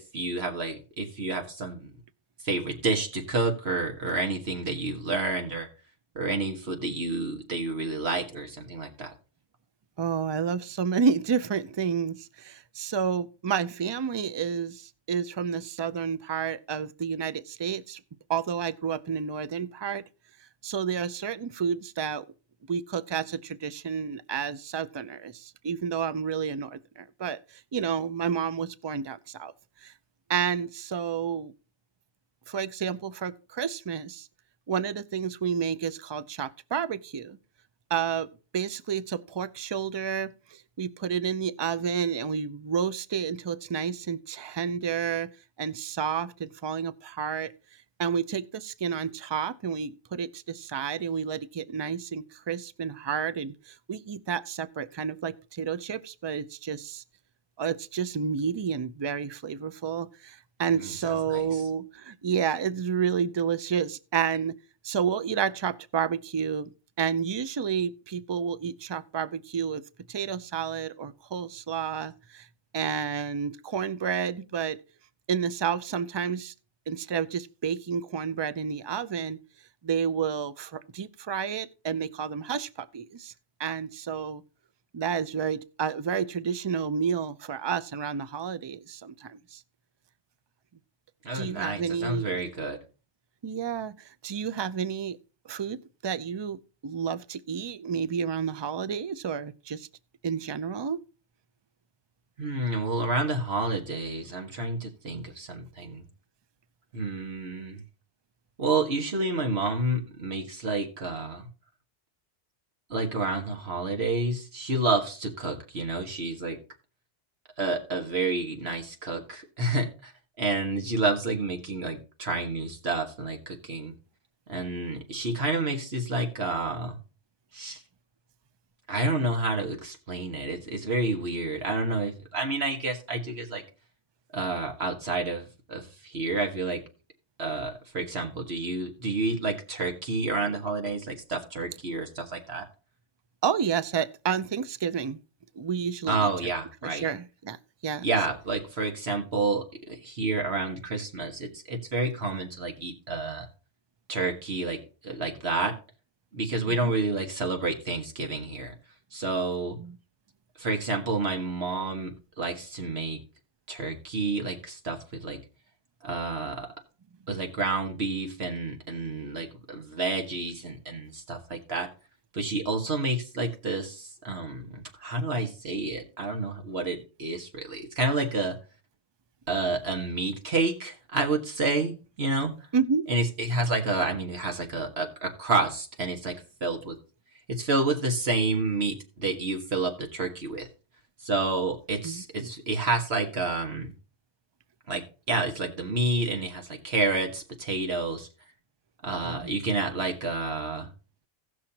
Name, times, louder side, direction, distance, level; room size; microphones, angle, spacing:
voice 1, 0.0-1.9 2.4-5.7 6.2-9.1 60.7-61.4 91.2-92.8 102.4-106.0 106.9-107.8 108.6-111.5 112.9-116.6 117.6-120.1 120.4-123.9 124.5-127.0 127.5-127.8 128.9-133.6 134.3-136.8 137.4-142.7 146.1-147.1 148.0-153.5 154.1-155.8 156.3-158.7 159.1-159.8 160.6-163.2 163.7-165.4 166.0-166.7 167.3-171.9 172.3-178.6 179.5-182.5 183.1-187.0 187.5-190.7 191.2-193.9 194.9-198.3 199.0-200.9, right 3 dB, 65° right, 2.0 m, -29 dB
voice 2, 10.0-18.0 18.3-20.0 20.6-22.3 22.7-29.5 29.8-29.9 30.3-31.5 32.5-34.3 34.7-37.4 37.9-38.3 38.5-45.3 45.6-47.5 48.0-57.0 57.6-64.6 64.8-66.7 67.0-69.8 70.1-72.5 72.7-74.8 75.3-76.5 76.9-79.4 79.8-83.3 83.6-84.4 84.9-89.6 91.3-92.3 93.4-95.2 95.5-99.9 100.2-101.0 143.4-145.2 145.6-146.3 146.8-147.6 147.8-148.1 156.7-156.9 159.8-160.0 182.7-183.1 192.0-192.5 199.2-199.5, right 7 dB, 40° right, 0.4 m, -30 dB
17.5 x 6.2 x 2.9 m
omnidirectional pair, 1.2 m